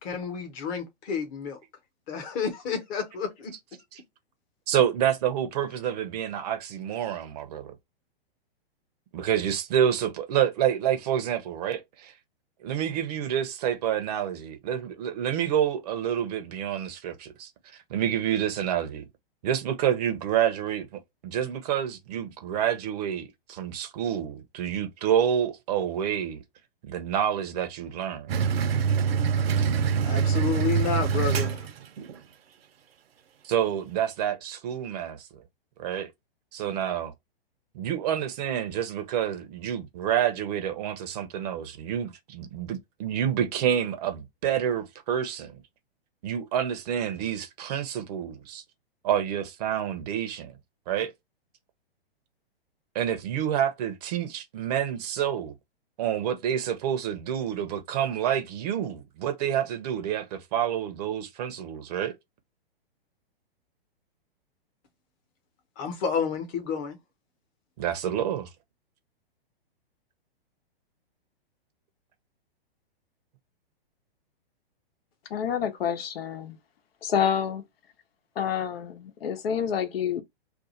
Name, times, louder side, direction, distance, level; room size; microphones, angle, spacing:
voice 1, 0.0-1.6 2.1-3.5 30.0-31.7 65.8-67.0, left 6 dB, 30° left, 1.0 m, -30 dB
voice 2, 4.7-7.7 9.1-12.1 12.6-17.5 17.9-19.0 19.4-26.4 26.8-28.3 33.4-35.4 35.8-36.1 36.5-37.1 37.7-45.6 46.2-48.6 49.0-50.5 50.9-51.1 52.9-55.5 56.0-62.1 67.8-68.5, right 9 dB, 40° right, 0.7 m, -28 dB
sound 1, 28.3-32.1, right 6 dB, 75° right, 0.8 m, -24 dB
voice 3, 75.3-76.6 77.0-77.6 78.4-80.2, left 8 dB, 70° left, 0.8 m, -28 dB
2.5 x 2.4 x 4.1 m
hypercardioid pair, 145°, 30 cm